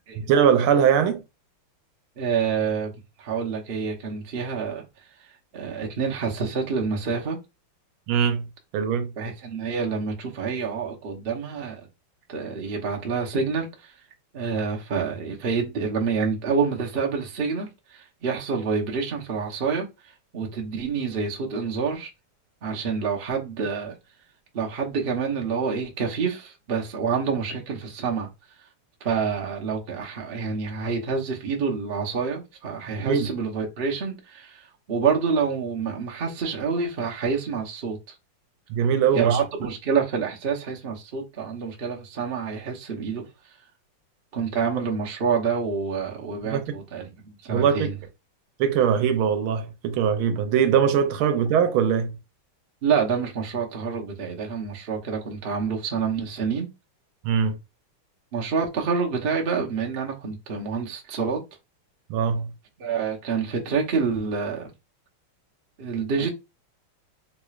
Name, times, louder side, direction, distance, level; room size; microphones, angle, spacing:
voice 1, 0.2-1.2 8.1-8.5 8.7-9.1 33.0-33.3 38.7-39.4 46.4-46.7 47.5-47.9 48.6-52.2 57.2-57.6 62.1-62.5, right 7 dB, 85° right, 1.5 m, -21 dB
voice 2, 2.2-2.9 3.2-4.8 5.5-7.4 9.2-11.9 12.3-13.9 14.3-19.9 20.3-22.1 22.6-24.0 24.5-28.3 29.0-38.0 39.1-43.2 44.3-47.9 52.8-56.7 58.3-61.4 62.8-64.7 65.8-66.3, right 5 dB, 60° right, 0.6 m, -27 dB
3.7 x 3.1 x 2.4 m
omnidirectional pair, 2.3 m